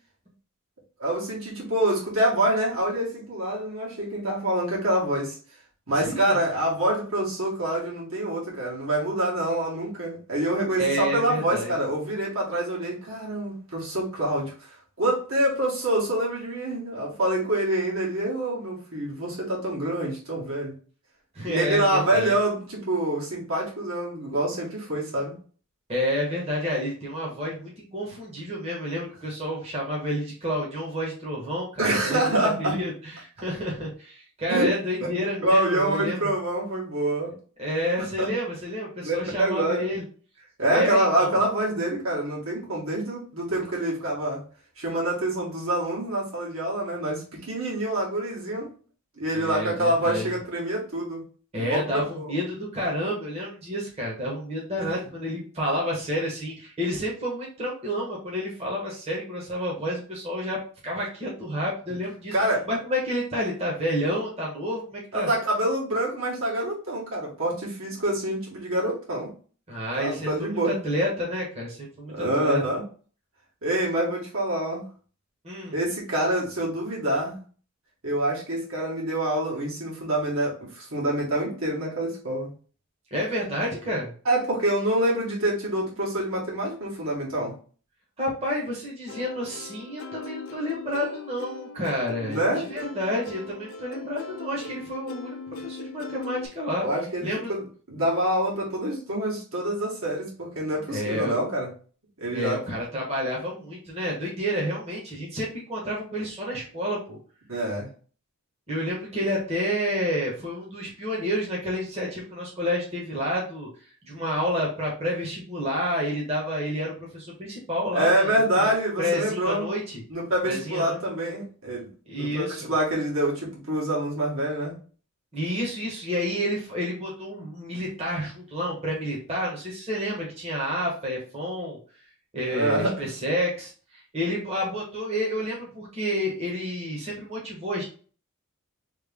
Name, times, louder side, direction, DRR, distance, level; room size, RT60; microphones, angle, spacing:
voice 1, 1.0-5.4 5.9-20.7 21.5-25.3 31.8-32.8 34.5-34.7 35.0-37.3 38.2-38.3 39.0-39.8 40.6-44.4 44.8-48.7 49.2-51.2 51.6-52.4 62.3-62.7 65.1-69.3 69.9-70.8 72.1-72.8 73.6-74.9 75.7-77.4 78.0-82.5 84.2-87.5 92.2-92.6 96.8-101.7 102.2-102.6 107.5-107.9 117.9-119.7 120.1-121.9 122.2-124.8 132.5-132.9, right 1 dB, 65° right, -4 dB, 1.6 m, -26 dB
voice 2, 5.9-6.4 10.8-11.7 21.3-22.3 25.9-36.3 37.6-40.0 40.7-41.4 49.3-50.3 51.5-62.3 62.7-65.3 69.7-72.6 75.4-75.8 83.1-84.1 88.2-96.9 97.2-97.5 100.9-101.4 102.3-107.2 108.7-113.7 114.0-118.3 118.6-118.7 119.0-120.0 120.4-121.0 122.1-122.7 125.3-131.8 132.3-137.8, equal, 30° right, -4 dB, 1.1 m, -29 dB
Plucked string instrument, 89.1-96.5, left 4 dB, 60° left, 0.5 m, -40 dB
3.3 x 3.0 x 3.5 m, 0.41 s
head